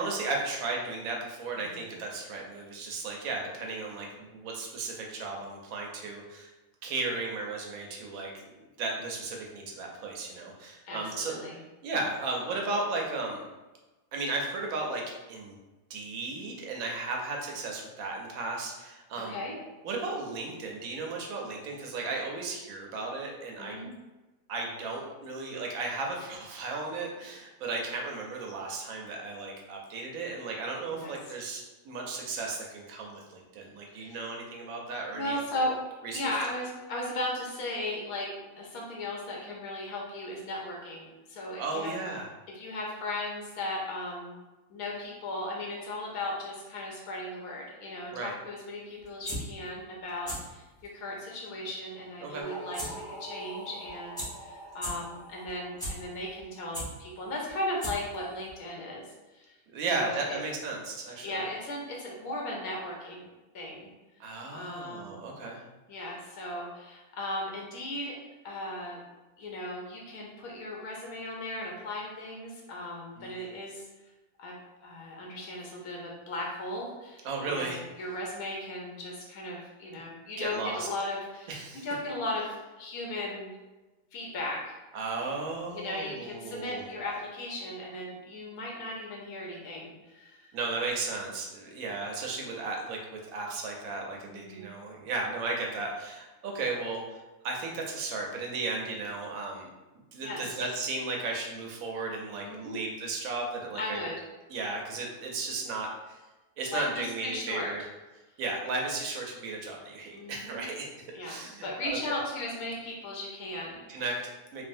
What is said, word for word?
Honestly, I've tried doing that before, and I think that that's the right move. It's just like, yeah, depending on like what specific job I'm applying to, catering my resume to like that the specific needs of that place, you know. Um, so yeah, um, what about like um, I mean, I've heard about like Indeed, and I have had success with that in the past. Um, Okay. what about LinkedIn? Do you know much about LinkedIn? Because like I always hear about it, and I Mhm. I don't really like I have a profile on it, but I can't remember the last time that I like updated it. And like I don't know if like Yes. there's much success that can come with LinkedIn. Like, do you know anything about that or Well, any so yeah, research? I was I was about to say like uh, something else that can really help you is networking. So if you Oh have yeah. if you have friends that um know people, I mean it's all about just kind of spreading the word, you know, talk Right. to as many people as you can about your current situation and that you Okay. would like to make a change and um and then and then they can tell people. And that's kind of like what LinkedIn is. You Yeah, know, that, that it makes sense yeah, actually. it's a it's a more of a networking thing. Um, Oh, okay. yeah, so um, Indeed, uh, you know, you can put your resume on there and apply to things, um, but it Mm. is, I uh, understand, it's a bit of a black hole, Oh really? and your resume can just kind of, you know, you Get don't get a lost. lot of you don't get a lot of human feedback. You know, you can submit your Oh. application and then you might not even hear anything. No, that makes sense. Yeah, especially with a like with apps like that, like Indeed, you Mhm. know. Like, yeah, no, I get that. Okay, well, I think that's a start, but in the end, you know, um, th- does Yes. that seem like I should move forward and like Mhm. leave this job that like I I would. yeah, because it it's just not it's not Life is doing me too any favor. short. Yeah, life is too short to be in a job that you hate, Mhm. right? Yeah, but reach Okay. out to as many people as you can. Connect, make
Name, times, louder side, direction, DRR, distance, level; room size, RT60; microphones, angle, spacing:
voice 1, 0.0-6.5 6.8-11.3 11.8-13.4 14.1-15.0 15.3-15.6 15.9-19.3 19.8-23.8 24.5-35.4 36.0-36.2 41.6-42.3 48.1-48.3 52.2-52.5 59.7-61.5 64.2-65.6 73.2-73.3 77.2-77.8 80.4-80.9 81.5-81.8 84.9-86.9 90.5-97.0 97.4-99.7 100.1-104.0 104.5-106.2 106.6-107.8 108.4-110.9 111.2-112.2 113.9-114.7, right 3 dB, 75° right, 0 dB, 1.0 m, -35 dB
voice 2, 1.6-1.9 10.8-11.6 19.2-19.6 23.6-23.9 30.9-31.3 33.9-34.2 35.1-35.8 36.1-41.9 42.5-44.4 44.7-59.1 59.3-59.5 59.9-60.4 61.2-63.9 64.5-65.2 65.9-68.2 68.4-69.0 69.4-73.9 74.4-74.6 74.8-83.5 84.1-84.8 85.7-90.5 94.3-94.7 100.2-100.4 102.4-102.8 103.7-104.1 106.7-107.7 110.1-110.7 111.1-113.9, left 1 dB, 80° left, -2 dB, 1.2 m, -37 dB
sound 1, 49.0-49.4 50.1-50.3 50.8-50.9 52.7-52.9 53.2-53.3 53.9-54.0 54.2-54.3 54.7-54.9 55.4-55.9 56.4-56.9 57.5-57.6 57.8-58.1 58.5-58.6, equal, 5° left, 0.6 m, -35 dB
sound 2, 52.4-56.6, equal, 40° left, 1.0 m, -44 dB
3.3 x 2.3 x 2.6 m, 1.1 s
omnidirectional pair, 1.5 m